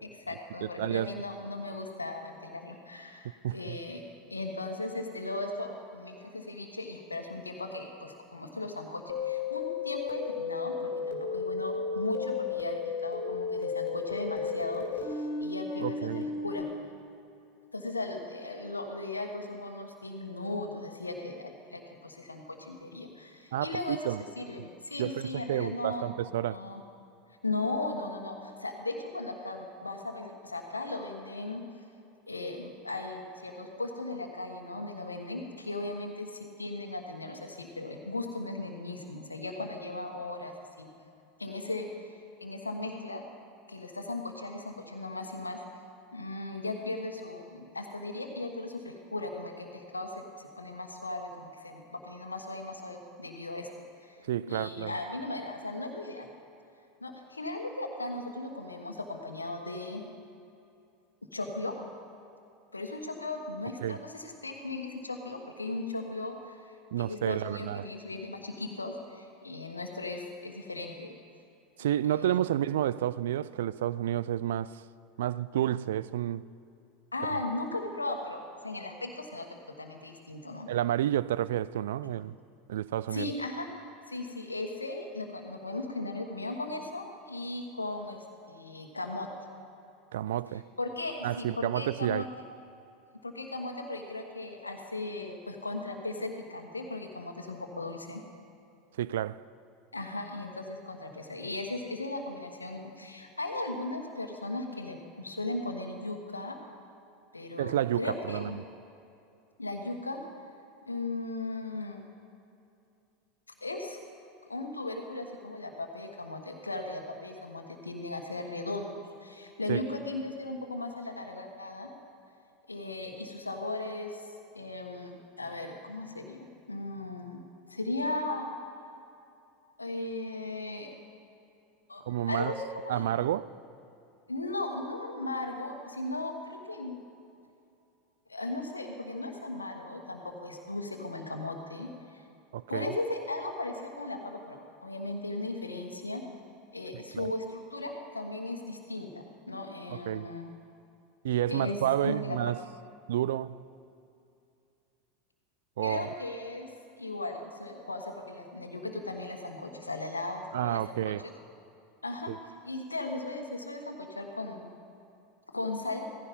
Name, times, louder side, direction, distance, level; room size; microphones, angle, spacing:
voice 1, 0.0-16.7 17.7-26.2 26.5-26.8 27.4-31.6 32.3-40.9 41.4-42.1 42.4-43.2 43.7-45.6 46.1-53.7 54.0-54.2 54.5-56.3 57.0-60.0 61.3-61.8 62.7-71.1 72.0-72.4 77.1-79.5 79.8-80.7 83.1-83.7 84.1-88.2 88.5-89.3 90.8-92.3 93.2-98.2 99.9-106.6 107.3-108.6 109.6-110.2 110.9-112.0 113.6-114.0 114.5-121.9 122.7-124.2 124.5-127.4 127.7-128.5 129.8-130.9 131.9-132.5 132.8-133.0 134.3-137.0 138.3-142.2 142.7-146.2 146.7-150.5 151.5-152.5 155.8-156.7 157.0-161.3 162.0-162.3 162.6-164.7 165.5-166.0, left 2 dB, 85° left, 1.3 m, -37 dB
voice 2, 0.6-1.1 3.4-3.8 15.8-16.2 23.5-24.2 25.0-26.6 54.3-54.9 63.8-64.0 66.9-67.9 71.8-74.8 75.2-76.4 80.7-82.4 82.7-83.3 90.1-90.6 91.2-92.3 99.0-99.4 107.6-108.6 119.7-119.8 132.1-132.5 132.9-133.5 142.5-142.9 146.9-147.3 149.9-150.3 151.2-152.6 153.1-153.6 155.8-156.1 160.5-161.2 162.3-162.4, right 12 dB, 65° right, 0.3 m, -30 dB
sound 1, 9.1-16.6, left 5 dB, 65° left, 2.0 m, -33 dB
17.0 x 15.0 x 5.5 m
figure-of-eight pair, 80°, 0 cm